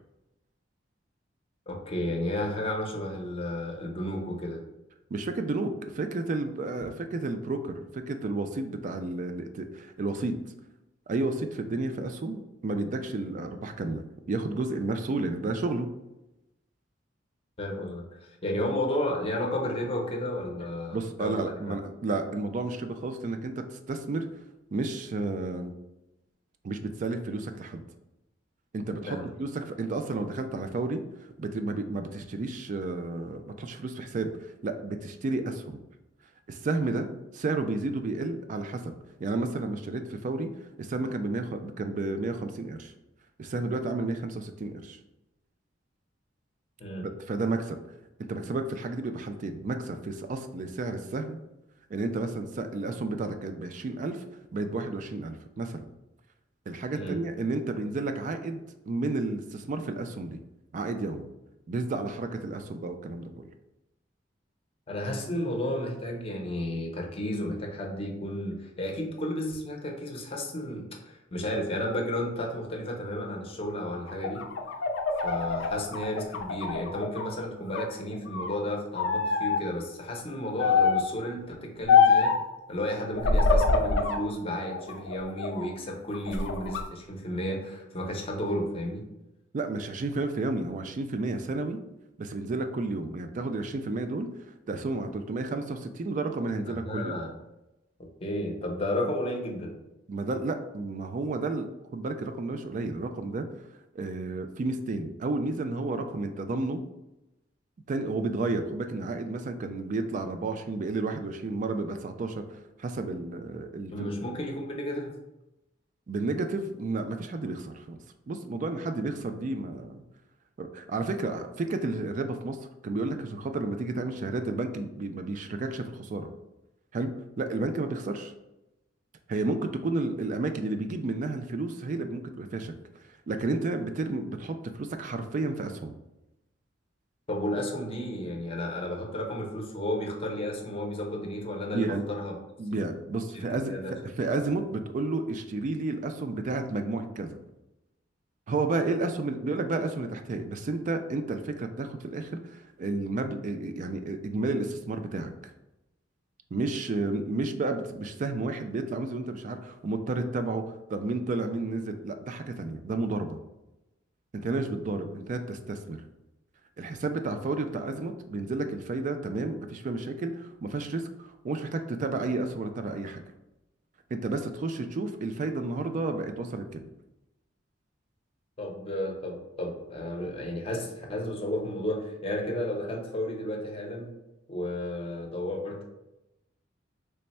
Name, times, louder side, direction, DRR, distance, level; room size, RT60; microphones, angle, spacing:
voice 1, 1.7-4.6 17.6-21.4 21.7-21.8 29.1-29.3 46.8-47.0 56.9-57.2 64.9-74.5 75.2-82.3 82.7-89.0 96.7-97.3 98.2-99.7 113.9-115.1 137.3-142.4 142.7-142.8 143.3-143.9 165.0-165.1 178.6-184.1 184.5-185.8, left 1 dB, 30° left, 1 dB, 0.6 m, -33 dB
voice 2, 5.1-10.4 11.1-15.9 20.9-24.3 24.7-25.7 26.6-27.8 28.7-31.0 31.4-35.8 36.5-37.1 37.3-38.9 39.2-40.5 40.8-42.9 43.4-45.0 47.3-47.8 48.3-51.4 51.9-54.2 54.5-55.9 56.7-60.4 60.7-61.3 61.7-63.3 89.5-91.8 92.2-94.3 94.7-97.1 100.1-103.5 103.9-106.8 107.9-114.1 116.1-118.0 118.3-120.0 120.6-122.6 122.8-126.3 126.9-128.3 129.3-132.7 133.3-135.9 141.7-142.1 142.6-147.4 148.5-155.3 156.5-160.6 160.9-163.4 164.3-166.0 166.8-173.2 174.1-176.8, right 3 dB, 40° right, 7 dB, 0.3 m, -31 dB
window finger rub, 74.1-77.3 77.7-78.6 79.0-79.6 80.6-81.1 81.9-82.4 83.2-84.2 84.7-85.7 86.1-86.8, left 5 dB, 75° left, 0.5 m, -24 dB
3.3 x 2.1 x 4.1 m, 0.95 s
head